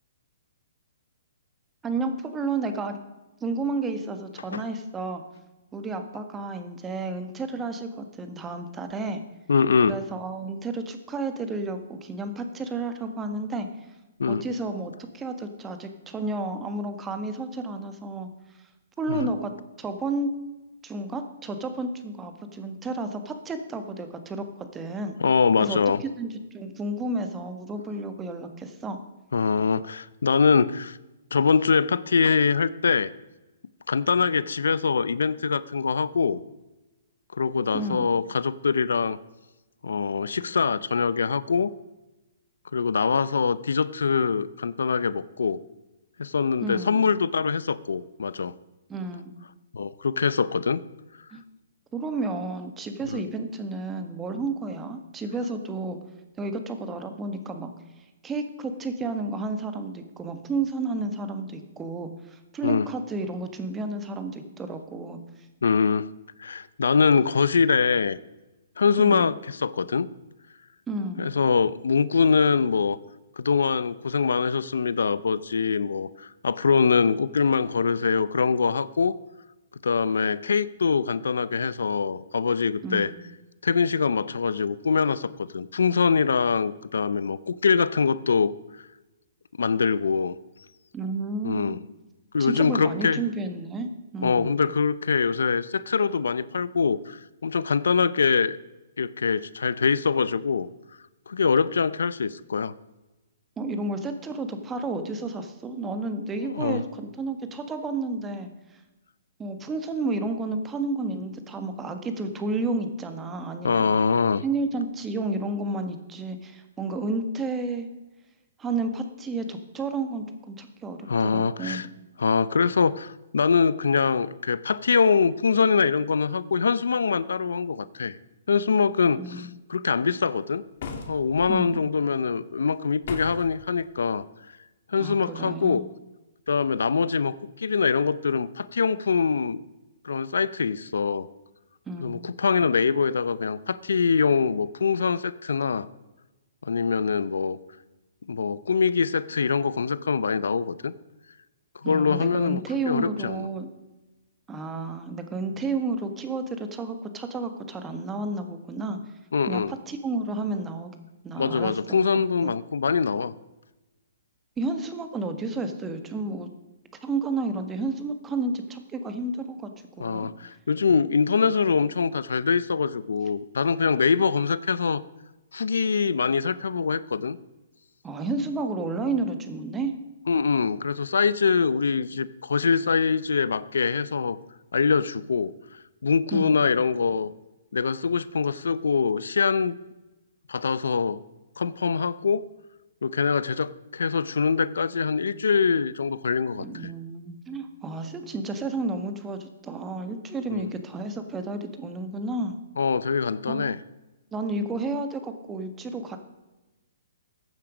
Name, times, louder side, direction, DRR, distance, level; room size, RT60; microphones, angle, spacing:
voice 1, 1.8-3.0 3.4-5.2 5.7-9.2 9.8-13.7 14.3-18.3 19.0-19.5 19.8-20.3 20.8-25.1 25.6-25.8 26.2-29.0 37.7-38.1 46.6-47.0 48.9-49.3 51.3-51.4 51.9-56.0 56.4-57.7 58.0-65.2 69.0-69.3 70.9-71.3 82.8-83.2 90.9-91.8 92.4-94.5 103.6-108.8 109.4-113.8 114.4-117.9 118.6-121.9 129.1-129.5 131.5-131.8 135.0-135.9 141.9-142.2 151.8-153.7 154.5-159.0 159.5-160.9 161.2-162.0 162.4-162.5 164.6-166.5 167.0-169.7 170.0-170.3 178.0-179.9 186.3-186.5 196.6-202.6 203.5-203.6 204.3-206.2, right 2 dB, 15° right, 7 dB, 1.5 m, -31 dB
voice 2, 9.5-10.0 14.2-14.4 19.1-19.3 25.2-26.0 29.3-31.0 31.3-33.1 33.9-36.4 37.3-39.2 39.8-41.7 42.7-45.6 46.2-48.5 49.7-50.8 53.1-53.2 62.6-62.9 65.6-66.1 66.4-68.2 68.8-70.1 71.2-73.0 73.4-79.1 79.8-83.1 83.6-88.9 89.6-90.4 91.4-91.8 92.3-93.2 94.2-98.6 99.0-100.7 101.3-102.7 106.4-106.8 113.6-114.4 121.1-121.9 122.2-128.2 128.5-130.6 130.9-134.2 134.9-135.8 136.5-139.6 140.0-141.3 142.0-145.9 146.6-147.6 148.3-150.9 151.8-152.6 152.9-153.5 159.3-159.7 161.4-163.3 170.0-175.0 175.5-177.4 180.3-184.4 184.7-185.5 186.0-187.3 187.7-189.8 190.5-191.2 191.6-192.4 193.0-196.9 200.5-200.7 202.8-203.8, left 5 dB, 85° left, 19 dB, 0.5 m, -23 dB
sound 1, 130.8-131.5 133.0-133.6, left 5 dB, 55° left, 2.0 m, -36 dB
15.0 x 9.1 x 5.1 m, 1.1 s
hypercardioid pair, 145°, 0 cm